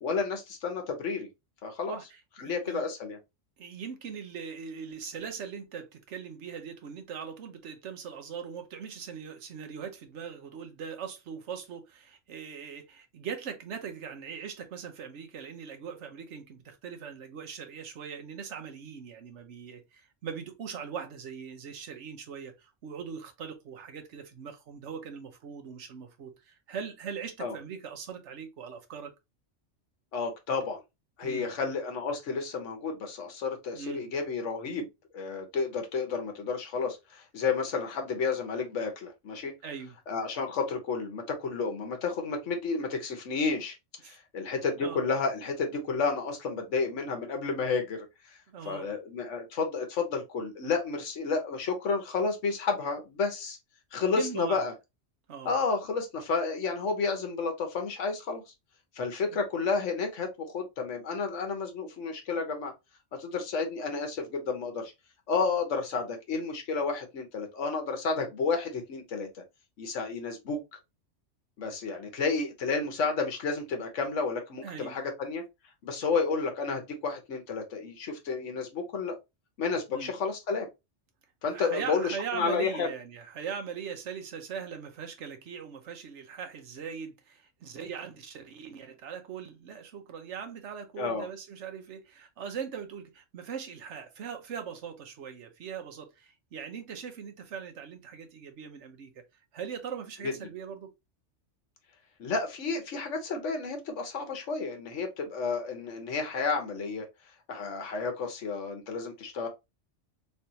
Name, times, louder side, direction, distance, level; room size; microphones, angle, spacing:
voice 1, 0.0-1.3 1.6-2.0 2.4-3.2 27.4-27.5 30.1-30.8 31.2-34.9 35.1-39.5 40.1-43.8 44.1-48.4 48.6-53.6 53.9-54.7 55.4-58.4 58.9-62.7 63.2-64.9 65.3-69.4 69.8-70.6 71.6-75.4 75.8-79.2 79.6-80.7 81.4-82.9 91.0-91.2 100.2-100.3 102.2-107.0 107.5-109.5, left 4 dB, 75° left, 1.3 m, -31 dB
voice 2, 1.9-2.8 3.6-29.1 31.2-31.5 33.7-34.0 39.6-39.9 44.0-44.2 44.8-45.0 48.5-48.9 54.2-54.6 55.3-55.5 59.3-59.4 74.6-75.0 79.9-80.1 81.5-99.1 99.5-100.9, right 7 dB, 70° right, 1.1 m, -40 dB
3.3 x 3.3 x 2.8 m
omnidirectional pair, 1.3 m